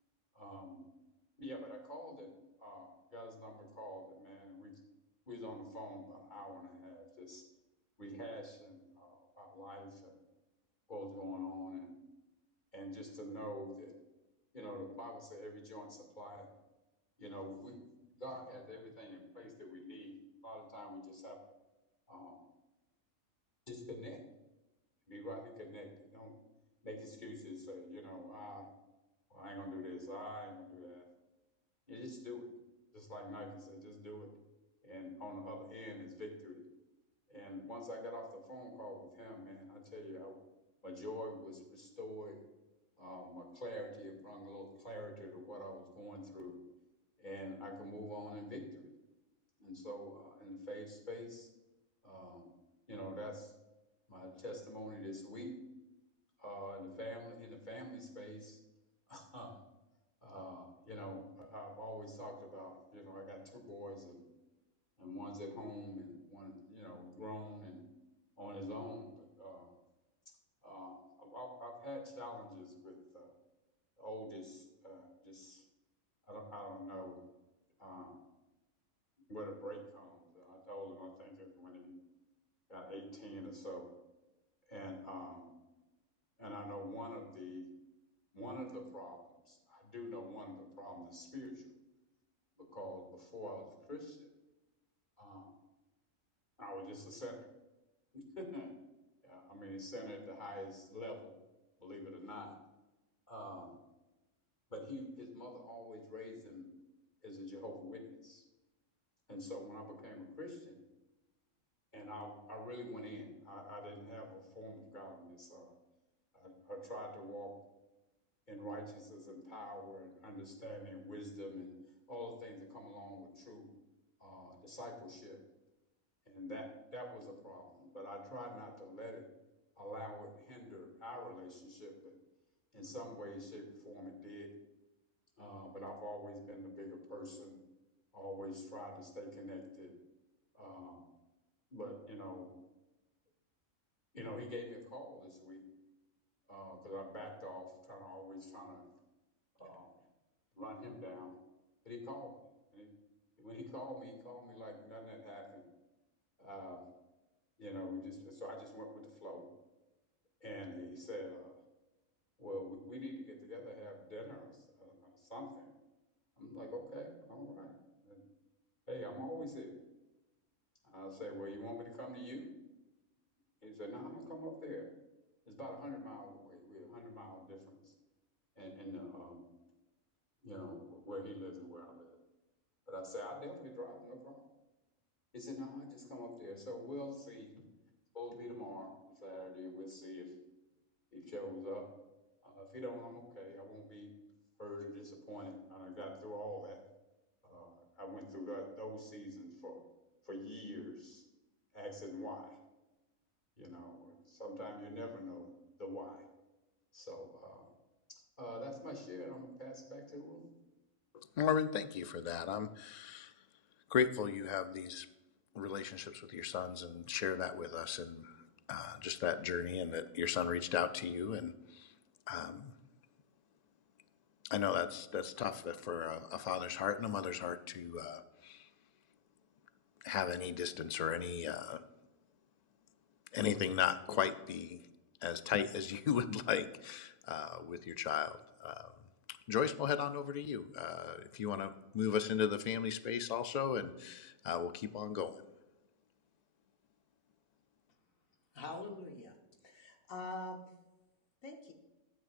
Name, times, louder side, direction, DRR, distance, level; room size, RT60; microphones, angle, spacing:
voice 1, 0.3-0.8 1.4-4.7 5.3-7.4 8.0-10.2 10.9-11.9 12.7-13.9 14.5-16.5 17.2-17.8 18.2-20.2 20.4-21.4 22.1-22.4 23.7-24.2 25.1-26.4 26.8-28.6 29.3-31.1 31.9-32.5 32.9-34.3 34.8-36.6 37.3-40.3 40.8-42.4 43.0-46.6 47.2-48.9 49.6-51.5 52.0-52.5 52.9-53.5 54.1-55.5 56.4-58.6 59.1-59.6 60.2-64.2 65.0-67.9 68.4-69.7 70.6-73.3 74.0-75.6 76.2-77.2 77.8-78.2 79.3-81.9 82.7-83.9 84.7-85.5 86.4-87.7 88.3-91.6 92.6-94.3 95.2-95.5 96.6-97.5 98.1-98.7 99.2-101.3 101.8-102.5 103.3-103.7 104.7-106.7 107.2-108.4 109.3-110.8 111.9-115.7 116.3-117.5 118.5-121.7 122.1-123.7 124.2-125.4 126.3-129.2 129.8-132.1 132.7-134.5 135.4-137.6 138.1-139.9 140.5-141.1 141.7-142.6 144.1-145.6 146.5-148.9 149.6-149.9 150.6-151.4 151.8-152.4 152.7-152.9 153.4-155.7 156.4-156.8 157.6-159.5 160.4-161.6 162.4-165.7 166.4-167.7 168.0-168.2 168.9-169.7 170.8-172.5 173.6-174.9 175.5-177.9 178.6-179.4 180.4-182.2 182.9-184.4 185.3-187.5 188.1-190.3 191.1-191.8 192.4-194.1 194.6-196.8 197.4-199.8 200.2-201.2 201.7-202.6 203.6-205.5 205.8-206.2 206.9-207.6 208.4-210.5, left 1 dB, 35° left, 2 dB, 2.5 m, -47 dB
voice 2, 211.1-213.3 213.9-215.1 215.5-218.4 218.7-221.9 222.3-222.7 224.5-228.7 230.0-231.8 233.3-234.8 235.2-238.9 239.3-245.4, left 8 dB, 60° left, 12 dB, 0.4 m, -36 dB
voice 3, 248.5-249.4 249.6-250.6 251.4-251.7, left 2 dB, 85° left, 3 dB, 1.8 m, -44 dB
14.0 x 9.6 x 2.5 m, 1.0 s
omnidirectional pair, 1.4 m